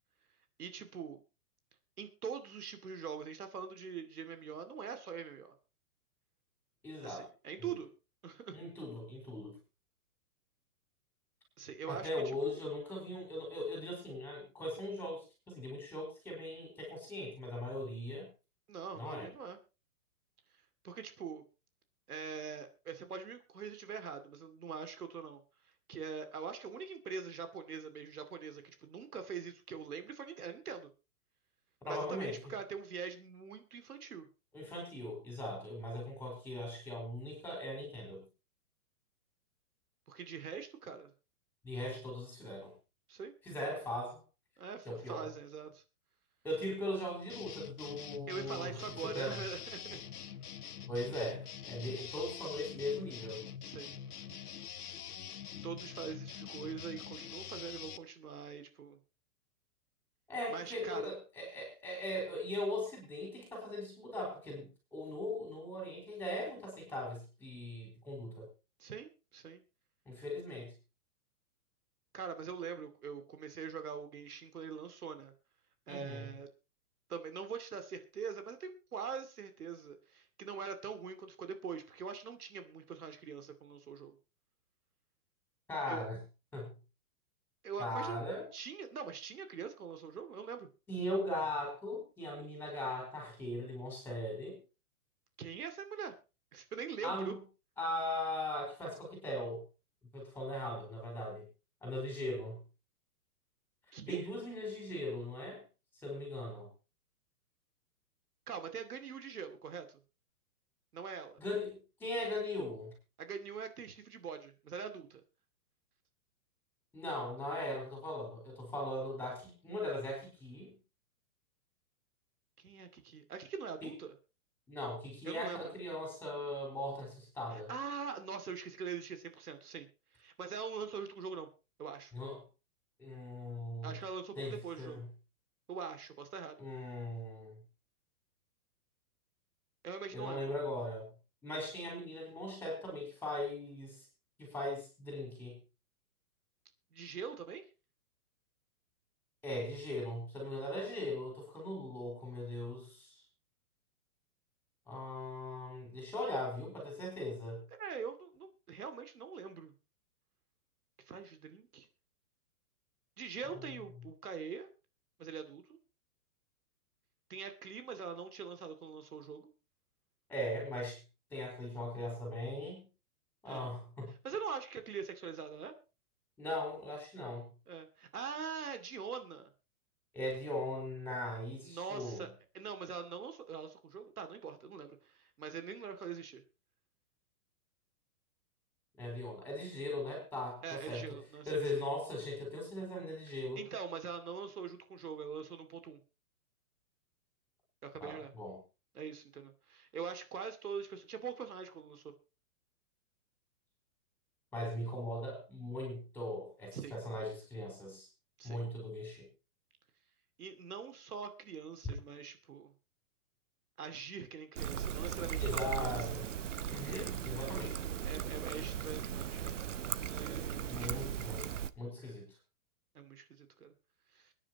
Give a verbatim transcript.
E, tipo, em todos os tipos de jogos, a gente tá falando de, de M M O, não é só M M O. Exato. Assim, é em tudo. Em tudo, em tudo. Assim, eu Até acho que, hoje tipo... eu nunca vi um. Eu, eu, eu digo assim, né, quais são os jogos? Tipo assim, tem muitos jogos que é bem. Que é consciente, mas a maioria. Não, não é. Não é. Porque, tipo. É, você pode me corrigir se eu estiver errado, mas eu não acho que eu tô, não. Que é. Eu acho que a única empresa japonesa mesmo, japonesa, que, tipo, nunca fez isso que eu lembro foi a Nintendo. Exatamente, porque ela tem um viés muito infantil. Infantil, exato. Mas eu concordo que eu acho que a única é a Nintendo. Porque de resto, cara. De resto, todos fizeram. Sim. Fizeram, fazem. É, é fazem, exato. Eu tiro pelos jogos de luta do. Eu ia falar isso agora. Pois é. é de, todos são desse mesmo nível. Sim. Todos fazem esse tipo de coisa e continuam fazendo e vão continuar e, tipo. É, mas, porque, cara. É, é, é, é, e é o Ocidente que tá fazendo isso mudar, porque no, no Oriente ainda é muito aceitável esse tipo de conduta. Sim, sim. Infelizmente. Cara, mas eu lembro, eu comecei a jogar o Genshin quando ele lançou, né? Uhum. É, também não vou te dar certeza, mas eu tenho quase certeza que não era tão ruim quanto ficou depois, porque eu acho que não tinha muito personagem de criança quando lançou o jogo. Cara. Eu, eu Cara. Mas não tinha. Não, mas tinha criança quando lançou o jogo? Eu não lembro. Tinha o gato, tinha a menina gata, arqueira de Mondstadt. Quem é essa mulher? Eu nem lembro. A, a que faz coquetel. Eu tô falando errado, na verdade. A menina de gelo. Tem duas meninas de gelo, não é? Se eu não me engano. Calma, tem a Ganyu de gelo, correto? Não é ela. Gan... Quem é a Ganyu? A Ganyu é a que tem chifre de bode, mas ela é adulta. Não, não é ela que eu tô falando. Eu tô falando da Kiki. Uma delas é a Kiki. Quem é a Kiki? A Kiki não é adulta? Não, Kiki eu é aquela lembro. criança morta ressuscitada. Ah, nossa, eu esqueci que ela existia cem por cento, sim. Mas ela não lançou junto com o jogo, não, eu acho. Não. Hum, acho que ela lançou pouco depois do jogo. Eu acho, posso estar errado. Hum, eu realmente não, não lembro agora. Mas tem a menina de Mondstadt também que faz. que faz drink. De gelo também? É, de gelo. Se eu não me engano, era gelo. Eu tô ficando louco, meu Deus. Hum, deixa eu olhar, viu? Pra ter certeza. É, eu não, não, realmente não lembro. Que faz drink? De gelo tem o, o Kaeya, mas ele é adulto. Tem a Klee, mas ela não tinha lançado quando lançou o jogo. É, mas tem a Klee que é uma criança também. Ah. Mas eu não acho que a Klee é sexualizada, né? Não, eu acho que não. É. Ah, Diona. É Diona, isso. Nossa, não, mas ela não lançou, ela lançou com o jogo? Tá, não importa, eu não lembro. Mas eu nem lembro que ela existia. É Diona. É de gelo, né? Tá, tá é, certo. É de gelo. Não, Quer dizer, nossa, gente, eu tenho certeza que ela é de gelo. Então, mas ela não lançou junto com o jogo, ela lançou no ponto um. Eu acabei ah, de olhar. Bom. É isso, entendeu? Eu acho que quase todas as pessoas... Tinha pouco personagem quando lançou. Mas me incomoda muito esses Sim. personagens crianças. Sim. Muito do Genshin. E não só crianças, mas, tipo... Agir que nem criança. Não necessariamente... Exato. É, é, é estranho. É... Muito, muito, muito esquisito. É muito esquisito, cara.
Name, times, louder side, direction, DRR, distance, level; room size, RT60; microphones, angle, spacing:
voice 1, 0.6-1.2 2.0-5.5 7.0-7.9 8.2-8.6 11.6-12.2 12.4-12.6 18.7-19.6 20.8-21.4 22.1-25.4 25.9-30.9 31.8-34.3 40.1-41.1 43.1-43.3 44.6-45.8 48.3-50.0 53.6-53.9 55.6-59.0 60.5-61.2 68.8-69.6 72.1-75.3 75.9-76.5 77.1-84.2 85.9-86.0 87.6-88.2 88.5-90.7 95.4-96.2 96.5-97.3 103.9-104.3 108.5-109.9 110.9-111.4 113.2-115.2 122.6-124.1 125.2-125.7 127.5-129.9 130.1-131.5 131.8-132.1 133.8-135.0 135.7-136.6 139.8-140.4 146.9-147.6 157.8-159.7 161.1-161.9 163.2-164.7 165.2-165.8 167.3-169.5 173.5-173.7 174.2-175.7 177.7-179.5 181.6-182.3 182.5-186.4 190.6-191.8 193.3-196.0 197.8-198.3 198.9-202.1 206.7-207.0 208.4-208.6 210.4-212.7 213.8-216.1 218.0-219.6 220.1-221.1 222.9-223.7 224.1-224.3, right 6 dB, 80° right, 8 dB, 2.6 m, -43 dB
voice 2, 6.8-7.3 7.6-7.7 8.5-9.6 11.9-18.3 18.9-19.3 31.8-32.4 34.5-38.3 41.6-42.7 43.4-44.2 44.8-45.3 46.4-49.4 49.9-50.0 50.9-53.4 60.3-68.5 70.0-70.7 75.9-76.3 85.7-86.2 86.5-86.7 87.8-88.5 90.9-94.6 97.0-97.4 97.8-99.6 100.1-101.5 101.8-102.6 104.1-105.6 106.0-106.7 111.4-112.9 116.9-120.8 123.8-123.9 124.7-127.7 132.1-132.3 133.0-133.9 134.4-135.0 136.6-137.6 140.1-141.1 141.4-144.1 144.4-145.6 149.4-153.2 154.9-157.6 163.5-163.6 170.3-171.0 171.3-172.9 173.4-174.1 176.4-177.5 180.1-182.2 189.0-191.0 191.4-193.6 198.0-198.6 204.5-208.1 208.4-209.3 215.4-216.2 216.7-217.9 220.6-221.4 221.8-222.3, left 1 dB, 5° left, 0 dB, 4.7 m, -39 dB
sound 1, 47.3-58.0, left 9 dB, 85° left, 1.3 m, -46 dB
Trickle dribble, 214.6-221.7, right 9 dB, 55° right, 0.8 m, -37 dB
24.5 x 10.0 x 3.0 m, 0.30 s
hypercardioid pair, 175°, 44 cm